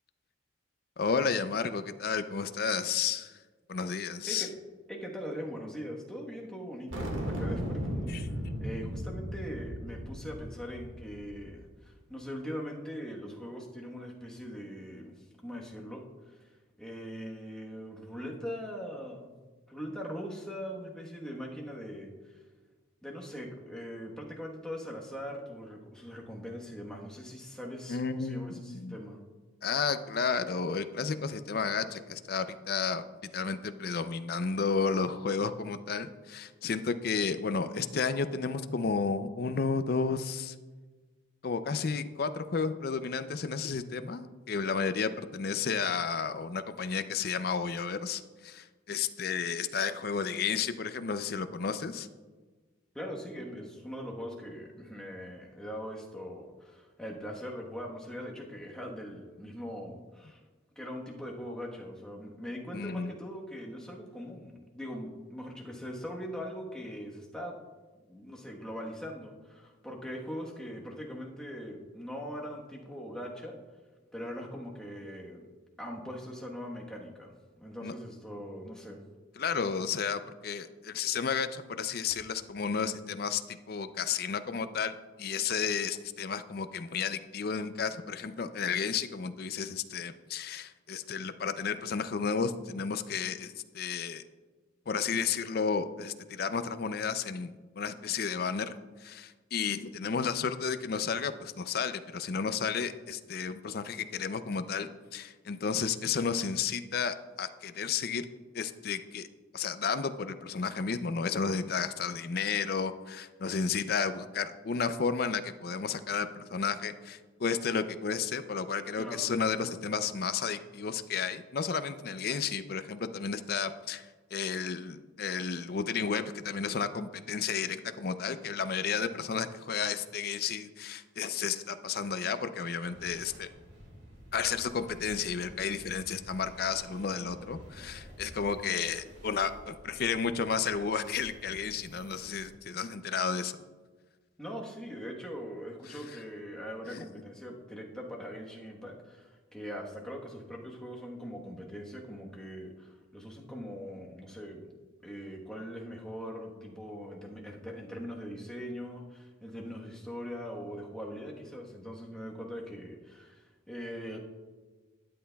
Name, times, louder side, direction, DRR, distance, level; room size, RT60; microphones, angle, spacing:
voice 1, 1.0-3.4 3.7-4.5 8.1-8.3 27.9-29.0 29.6-33.0 33.3-40.5 41.4-52.1 62.7-63.1 77.8-77.9 79.4-94.2 94.9-98.7 99.0-108.3 108.5-109.3 109.5-133.5 134.3-143.6 145.9-146.0 146.9-147.0, left 6 dB, 50° left, 11 dB, 0.4 m, -32 dB
voice 2, 4.9-19.3 19.7-22.4 23.0-29.2 52.9-60.4 60.8-67.6 68.1-73.6 74.1-75.4 75.8-79.0 119.0-119.3 129.0-129.3 144.4-154.7 155.0-164.2, equal, 5° left, -2 dB, 1.1 m, -41 dB
sound 1, 6.9-11.6, equal, 85° right, 1.8 m, -36 dB
sound 2, 132.8-142.5, equal, 60° right, 2.4 m, -52 dB
12.5 x 9.5 x 2.3 m, 1.3 s
head